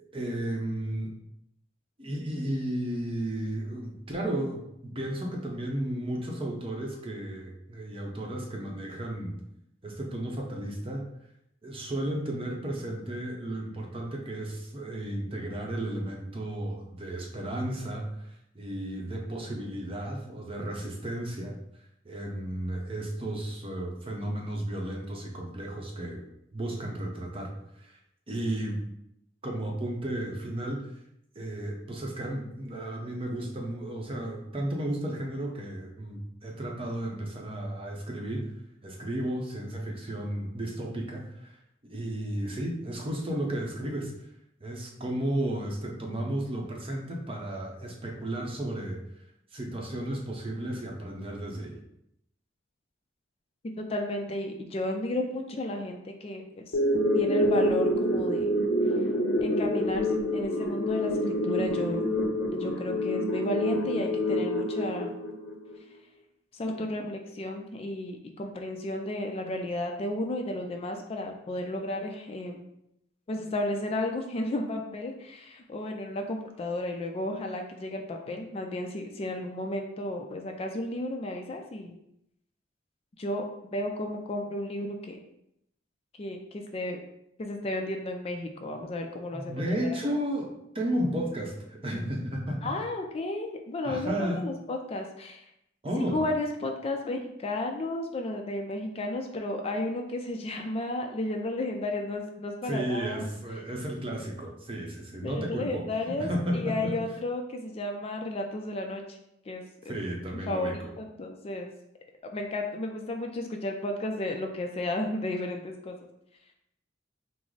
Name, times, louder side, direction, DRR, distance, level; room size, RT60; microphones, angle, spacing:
voice 1, 0.1-1.1 2.0-9.4 9.8-11.0 11.6-21.5 22.0-26.2 26.5-28.0 28.3-28.8 29.4-30.9 31.4-38.5 38.8-41.6 41.9-44.1 44.6-49.0 49.5-51.8 89.3-92.7 93.8-94.5 95.8-96.2 102.6-105.9 106.2-106.9 109.9-110.9, right 1 dB, 30° right, 0 dB, 0.7 m, -33 dB
voice 2, 53.8-56.8 57.1-58.5 59.4-62.0 62.5-65.1 66.5-72.6 73.3-82.0 83.2-85.2 86.2-87.0 87.4-89.6 89.9-90.0 92.6-95.4 96.0-103.3 105.2-109.2 109.5-110.0 110.3-111.7 112.2-116.0, left 1 dB, 30° left, 3 dB, 0.4 m, -33 dB
sound 1, 56.7-65.8, equal, 65° left, 0.7 m, -27 dB
4.6 x 2.0 x 3.8 m, 0.78 s
head